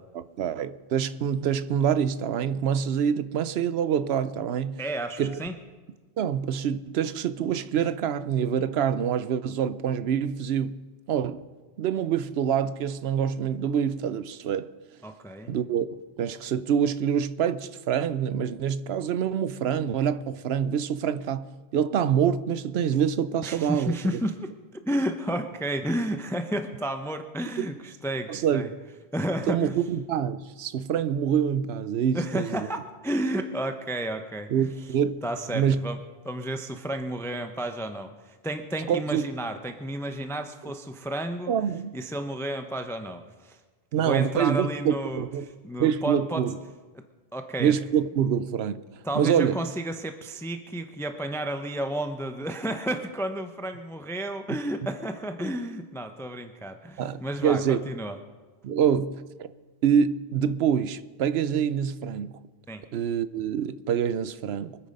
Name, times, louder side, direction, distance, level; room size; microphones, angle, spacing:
voice 1, 0.1-4.8 5.2-5.4 6.2-10.8 11.1-11.4 11.8-14.7 15.5-21.5 21.7-24.0 27.6-27.7 28.3-28.7 29.5-32.7 34.5-35.2 35.5-35.8 38.9-39.2 41.5-41.9 43.9-45.4 45.8-46.5 47.6-48.8 49.1-49.6 57.0-57.8 58.6-59.5 59.8-62.4 62.9-64.8, right 8 dB, 80° right, 0.9 m, -26 dB
voice 2, 4.8-5.5 15.0-15.5 23.4-24.5 24.9-28.7 29.1-29.8 32.1-34.7 35.2-36.0 36.2-41.5 41.9-43.6 44.0-45.3 45.6-46.5 47.3-47.7 49.0-58.2 62.7-62.8, right 1 dB, 5° left, 0.6 m, -31 dB
24.0 x 8.7 x 5.3 m
omnidirectional pair, 1.1 m